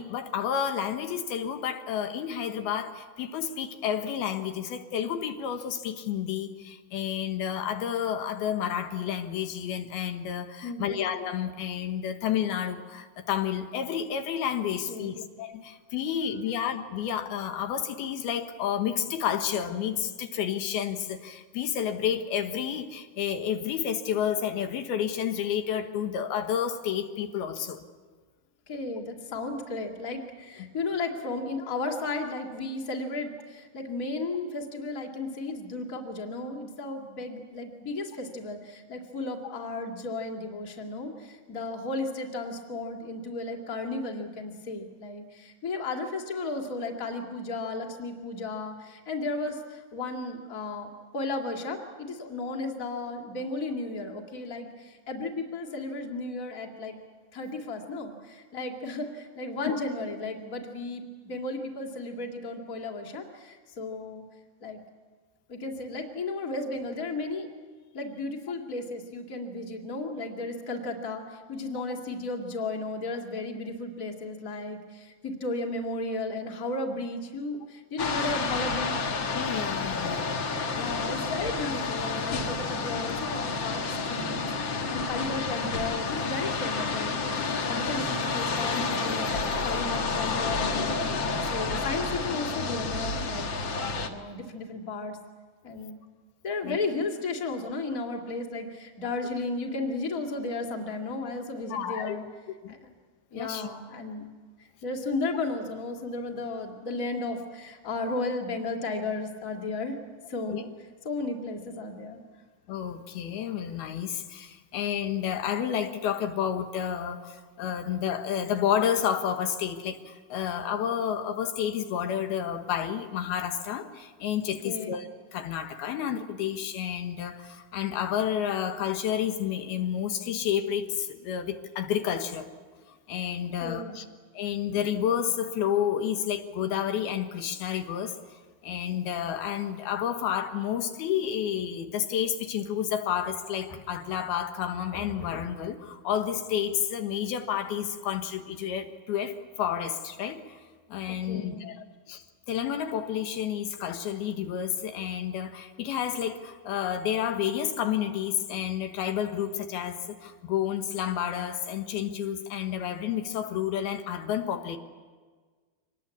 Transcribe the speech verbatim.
but our language is Telugu. But uh, in Hyderabad, people speak every language. It's like Telugu people also speak Hindi and uh, other other Marathi language even, and uh, Mhm. Malayalam and uh, Tamil Nadu, uh, Tamil. Every every language speaks. Yes. And we we are we are uh, our city is like uh, mixed culture, mixed traditions. We celebrate every eh, every festivals and every traditions related to the other state people also. Okay, that sounds great. Like, you know, like from in our side, like we celebrate like main festival I can say it's Durga Puja. No, it's our big like biggest festival, like full of art, joy, and devotion. No, the whole state transformed into a like carnival. You can say like we have other festival also like Kali Puja, Lakshmi Puja, and there was one uh, Poila Vaishak. It is known as the Bengali New Year. Okay, like every people celebrates New Year at like thirty-first. No, like like one January, like but we Bengali people celebrate it on Poila Vaishak. So like we can say like in our West Bengal there are many like beautiful places you can visit. No, like there is Calcutta, which is known as city of joy. No, there is very beautiful places like Victoria Memorial and Howrah Bridge. You did you heard about Howrah Bridge? Yeah, yeah, I heard about it. Yeah, it's very beautiful. Uh, like Kolkata Bridge, uh, Park Street, and Kalimar Temple. It's very famous. Like uh, different different people come to visit that Kalimar Temple, and so science city also there. No, like uh, different different parts, and there are Like, very hill station also. No, in our place like Darjeeling, you can visit also there sometime. No, I also visit there. Uh, yeah, sure. Yeah, and there's Sundarban also, no? Sundarban, the, the land of uh, Royal Bengal tigers are there. So, Okay. so many places are there. Okay, well, nice. And uh, I would like to talk about uh, uh, the uh, the borders of our state. Like uh, our our state is bordered uh, by Maharashtra and Chhattisgarh, Okay. Karnataka, and Andhra Pradesh, and uh, and our uh, culture is ma- mostly shaped it's, uh, with agriculture, and uh, Okay. and the rivers flow is like Godavari and Krishna rivers, and uh, and our far mostly uh, the states which includes the farthest like Adlabad, Khammam, and Warangal. All these states, the major parties contribute to a, to a forest, right? And Okay. uh, Telangana population is culturally diverse, and uh, it has like uh, there are various communities and tribal groups such as Gonds, Lambadas, and Chenchus, and a vibrant mix of rural and urban population.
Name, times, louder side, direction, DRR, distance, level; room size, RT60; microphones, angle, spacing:
voice 1, 0.0-27.8 30.6-30.7 59.6-59.8 79.4-80.3 96.6-96.8 101.7-102.2 102.6-102.8 103.4-103.7 110.5-110.6 112.7-125.1 125.3-132.5 133.1-134.1 134.3-138.2 138.6-150.6 150.9-164.8, left 9 dB, 90° left, 6 dB, 3.3 m, -30 dB
voice 2, 10.6-11.0 14.9-15.2 28.7-57.0 57.3-64.2 64.6-64.8 65.5-67.5 67.9-79.0 80.7-93.5 94.1-95.2 95.6-96.0 96.4-102.3 102.7-102.9 103.3-104.3 104.8-110.0 110.2-110.7 111.0-112.2 124.6-124.9 133.6-134.1 151.1-151.8, left 3 dB, 25° left, 2 dB, 2.1 m, -34 dB
sound 1, 78.0-94.1, left 4 dB, 55° left, 1.4 m, -30 dB
25.0 x 20.0 x 8.5 m, 1.5 s
omnidirectional pair, 4.3 m